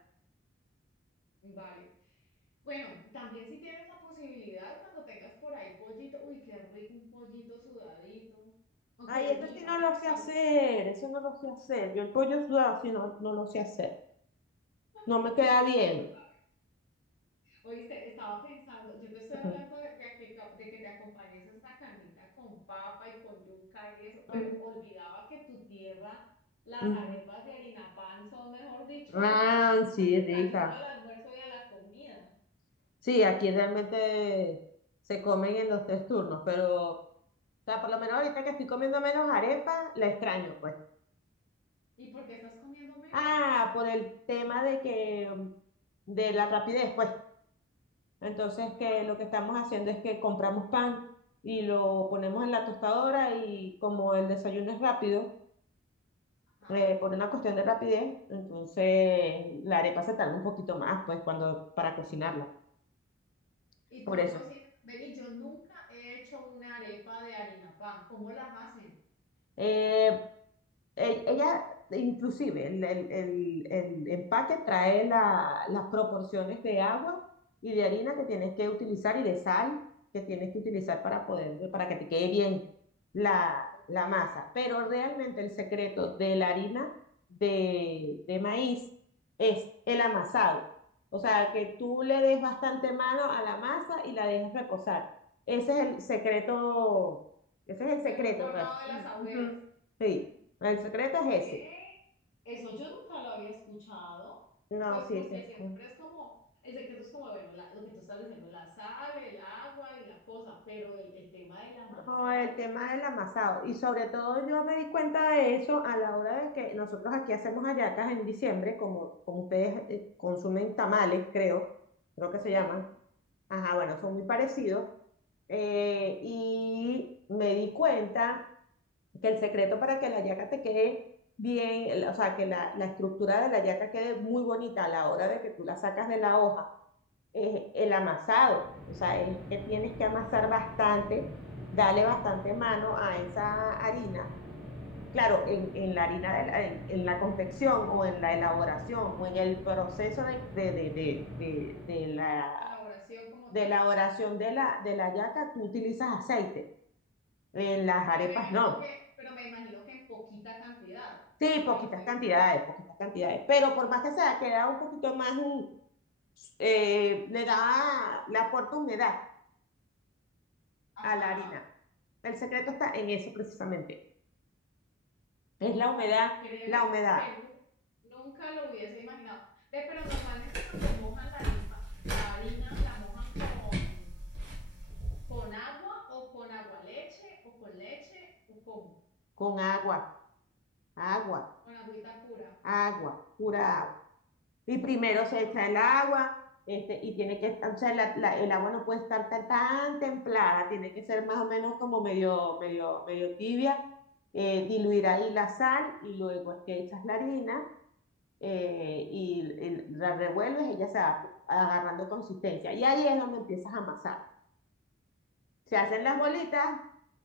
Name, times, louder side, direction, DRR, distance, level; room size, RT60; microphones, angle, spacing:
voice 1, 1.4-1.9 2.6-8.5 9.0-10.3 14.9-15.1 16.1-16.2 17.4-26.2 26.7-29.4 30.0-32.3 42.0-43.4 48.8-49.0 56.6-56.8 63.9-68.9 84.0-84.4 98.0-99.5 101.4-101.9 102.4-104.4 104.9-106.3 106.6-112.6 122.5-122.7 152.6-153.8 158.1-161.2 161.5-162.1 171.0-171.5 175.6-176.2 176.4-176.8 177.2-177.5 178.0-184.1 185.3-188.3 188.7-189.0 191.6-192.6 195.1-195.5 216.0-216.3, left 1 dB, 75° left, -6 dB, 0.7 m, -45 dB
voice 2, 9.1-13.9 15.1-16.1 19.4-19.5 24.3-24.6 26.8-27.2 29.1-30.7 33.0-34.6 35.1-37.0 37.7-40.7 43.1-45.5 46.1-47.1 48.2-51.0 51.4-55.3 56.7-62.5 64.1-64.3 69.6-70.2 71.0-71.6 71.9-77.2 77.6-79.8 80.1-82.6 83.1-86.9 87.3-88.8 89.4-89.6 89.9-90.6 91.1-95.0 95.5-97.2 97.7-98.6 98.9-99.5 100.0-100.2 100.6-101.4 104.7-105.2 105.6-105.7 112.1-121.6 122.2-122.8 123.5-124.9 125.5-128.4 129.2-131.0 131.4-136.7 137.3-138.6 138.9-141.2 141.7-144.3 145.1-152.7 153.5-156.6 157.5-158.7 161.4-162.6 163.0-165.7 166.6-169.2 171.0-171.6 172.2-173.8 175.6-176.3 176.7-177.2 189.4-190.0 191.0-191.4 192.6-193.9 194.7-196.3 196.7-203.8 204.3-207.6 208.4-211.2 211.5-214.2 215.7-216.8, left 4 dB, 50° left, 7 dB, 0.3 m, -29 dB
sound 1, 138.4-152.3, equal, ahead, 0.6 m, -43 dB
sound 2, 180.0-185.5, equal, 65° right, 1.0 m, -35 dB
2.8 x 2.4 x 3.7 m, 0.64 s
head